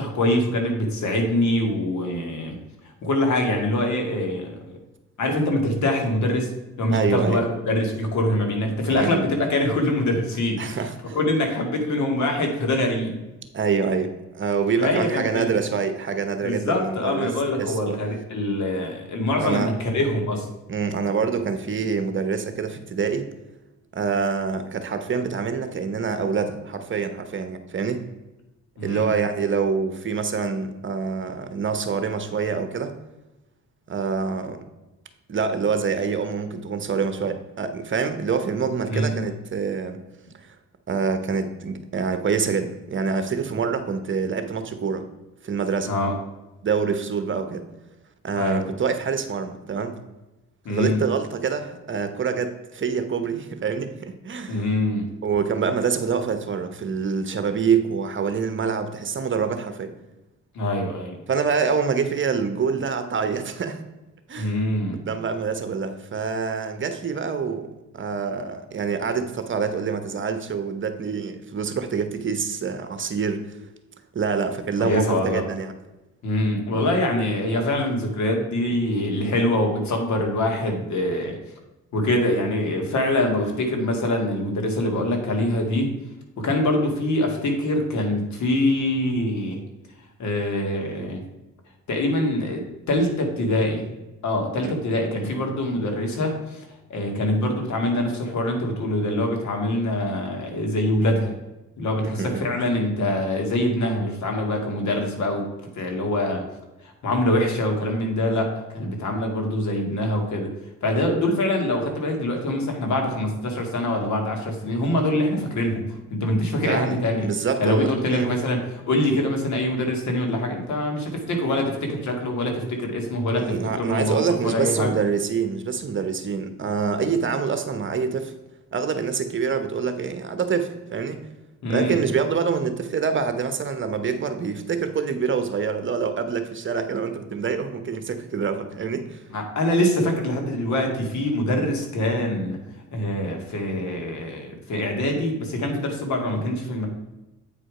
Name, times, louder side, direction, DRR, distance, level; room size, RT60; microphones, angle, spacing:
voice 1, 0.0-2.6 3.0-4.8 5.2-6.5 6.8-10.8 11.1-13.1 14.7-15.5 16.4-20.5 28.8-29.1 38.9-39.1 45.9-46.1 48.4-48.6 50.7-51.0 54.5-55.1 60.5-61.1 64.4-65.0 74.8-75.4 76.2-81.4 81.9-85.9 86.4-89.6 90.2-91.2 91.9-94.0 94.2-96.6 96.9-101.3 101.8-105.5 105.7-106.4 107.0-110.5 110.8-117.3 117.6-124.9 131.6-132.0 139.3-142.6 142.9-146.9, left 1 dB, 70° left, 3 dB, 2.1 m, -24 dB
voice 2, 6.9-7.4 8.9-9.2 10.6-11.2 13.5-17.3 17.6-18.0 19.4-19.7 20.7-23.3 23.9-28.0 28.8-32.9 33.9-34.6 35.3-40.0 40.9-45.0 45.4-45.9 46.6-47.6 48.2-50.0 50.7-54.6 55.2-59.9 61.3-63.8 64.3-64.5 64.9-67.7 67.9-73.4 74.1-75.7 94.6-94.7 102.2-102.4 116.6-118.3 123.4-128.3 128.7-131.2 131.7-139.2, right 6 dB, 40° right, 9 dB, 1.0 m, -26 dB
8.6 x 5.0 x 5.0 m, 1.0 s
cardioid pair, 90°, 30 cm